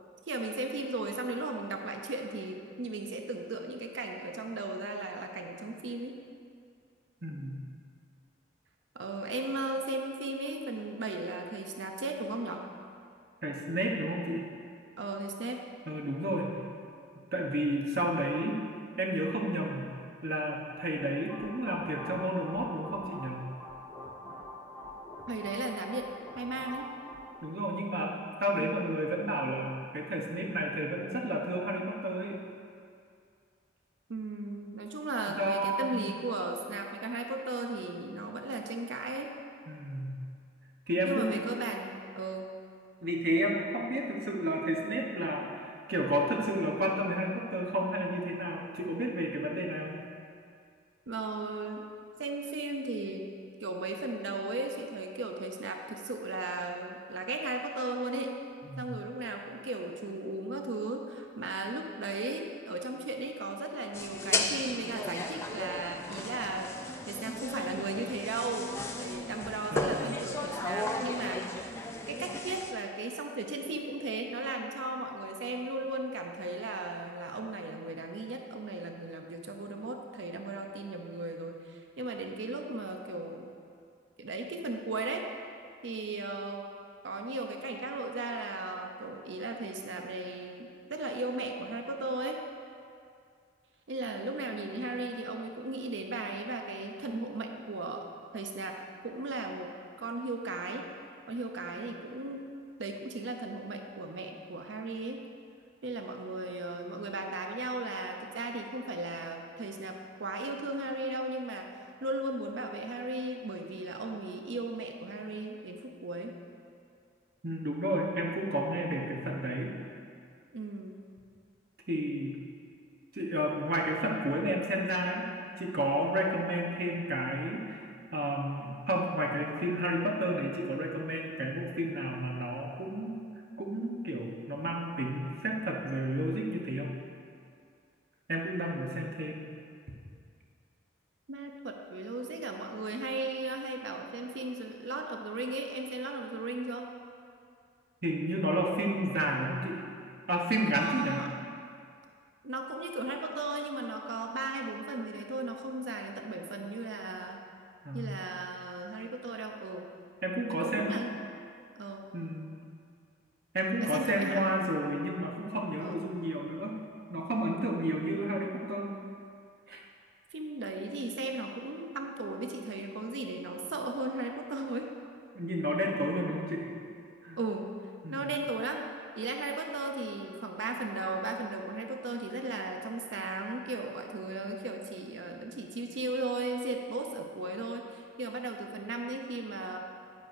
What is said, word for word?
Khi mà mình xem phim rồi, xong đến lúc mà mình đọc lại chuyện thì như mình sẽ tưởng tượng những cái cảnh ở trong đầu ra là là cảnh trong phim ấy. Ừ. Ờ, em ờ, xem phim ấy, phần bảy là thầy Snap chết đúng không nhỉ? Thầy Snape đúng không chị? Ờ, thầy Snape. Ừ đúng rồi. Tại vì sau đấy em nhớ không nhầm là thầy đấy cũng làm việc cho Voldemort đúng không chị nhỉ? Thầy đấy là giám điện Hai Mang ấy. Đúng rồi, nhưng mà sau đấy mọi người vẫn bảo là cái thầy Snape này thầy vẫn rất là thương Harry Potter ấy. Ừm, nói chung là Do... về cái tâm lý của Snap với cả Harry Potter thì nó vẫn là tranh cãi ấy. Ừ. Thì em nhưng cũng... mà về cơ bản ừ. Vì thế em không biết thực sự là thầy Snape là kiểu có thực sự là quan tâm đến Harry Potter không hay là như thế nào. Chị có biết về cái vấn đề này không? Mà xem phim thì kiểu mấy phần đầu ấy chị thấy kiểu thầy Snap thực sự là là ghét Harry Potter luôn ấy. Xong rồi lúc nào cũng kiểu chú uống các thứ. Mà lúc đấy ở trong chuyện ấy có rất là nhiều cái phim với cả giải thích là ý là thầy Snap không phải là người như thế đâu. Dumbledore rất là thân của Snap, nhưng mà cái cách viết và cái xong từ trên phim cũng thế, nó làm cho mọi người xem luôn luôn cảm thấy là là ông này là người đáng nghi nhất, ông này là người làm việc cho Voldemort, thầy Dumbledore tin nhầm người rồi. Nhưng mà đến cái lúc mà kiểu đấy cái phần cuối đấy thì uh, có nhiều cái cảnh khác lộ ra là kiểu ý là thầy Snap này rất là yêu mẹ của Harry Potter ấy, nên là lúc nào nhìn thấy Harry thì ông ấy cũng nghĩ đến bà ấy, và cái thần hộ mệnh của thầy Snap cũng là một con hươu cái. Con hươu cái thì cũng đấy cũng chính là thần hộ mệnh của mẹ của Harry ấy. Nên là mọi người uh, mọi người bàn tán với nhau là thực ra thì không phải là thầy Snap quá yêu thương Harry đâu, nhưng mà luôn luôn muốn bảo vệ Harry bởi vì là ông ấy yêu mẹ của Harry đến phút cuối. Ừ, đúng rồi, em cũng có nghe về cái phần đấy. Ừ. Thì chị uh, ngoài cái phần cuối này em xem ra, chị có recommend thêm cái um, không, ngoài cái phim Harry Potter này chị có recommend cái bộ phim nào mà nó cũng cũng kiểu nó mang tính phép thuật rồi logic như thế không? Em cũng đang muốn xem thêm. Ma thuật với logic à? Mọi người hay hay bảo xem phim Lord of the Rings ấy, em xem Lord of the Rings chưa? Hình như nó là phim dài chị. À, phim ngắn chị nhỉ? Nó cũng như kiểu Harry Potter nhưng mà nó có ba hay bốn phần gì đấy thôi, nó không dài đến tận bảy phần như là à. như là Harry Potter đâu. Ừ. Em cũng có xem. Ừ. Ừ. Em cũng có xem qua rồi nhưng mà cũng không nhớ nội dung nhiều nữa. Nó không ấn tượng nhiều như Harry Potter. Phim đấy thì xem nó cũng tăm tối, với chị thấy nó có gì để nó sợ hơn Harry Potter ấy. Nhìn nó đen tối luôn đúng không chị? Ừ, nó đen tối lắm. Ý là Harry Potter thì khoảng ba phần đầu, ba phần đầu của Harry Potter thì rất là trong sáng, kiểu mọi thứ nó kiểu chỉ vẫn chỉ chill chill thôi, diệt boss ở cuối thôi. Nhưng mà bắt đầu từ phần năm ấy, khi mà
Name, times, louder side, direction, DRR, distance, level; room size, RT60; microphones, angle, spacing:
voice 1, 0.3-6.2 8.9-12.7 15.0-15.6 25.3-26.1 26.4-26.9 28.6-28.8 34.1-39.3 41.0-42.5 51.1-51.9 52.2-53.3 53.6-58.3 58.8-66.7 67.1-71.4 72.1-83.5 84.2-85.3 85.8-86.7 87.0-92.4 93.9-99.7 100.0-100.8 101.3-102.5 102.8-105.2 105.8-111.7 112.0-116.3 118.9-119.1 120.5-121.0 141.3-146.9 150.7-151.3 152.4-157.4 157.9-159.9 160.5-161.1 161.8-162.1 163.8-164.5 165.8-166.0 170.3-174.9 177.4-177.7 178.1-189.8, right 2 dB, 85° right, 4 dB, 0.6 m, -36 dB
voice 2, 7.2-7.6 13.4-14.4 15.9-16.6 17.3-18.6 19.0-19.9 20.2-23.5 27.4-28.1 28.4-32.4 35.3-36.2 39.7-40.2 40.9-41.3 43.0-50.0 58.6-58.9 69.7-70.2 117.4-119.7 121.9-122.4 123.1-127.8 128.1-133.2 133.6-136.9 138.3-139.4 148.0-149.8 150.3-151.2 157.8-158.2 160.2-160.9 162.1-162.5 163.5-166.8 167.1-169.0 169.7-169.9 175.3-176.7 177.2-177.4 178.0-178.2, right 1 dB, 55° right, 0 dB, 0.9 m, -32 dB
sound 1, 20.9-27.4, left 1 dB, 5° right, 1.5 m, -45 dB
sound 2, 63.9-72.7, left 2 dB, 15° left, 0.4 m, -35 dB
9.5 x 9.4 x 2.6 m, 2.3 s
head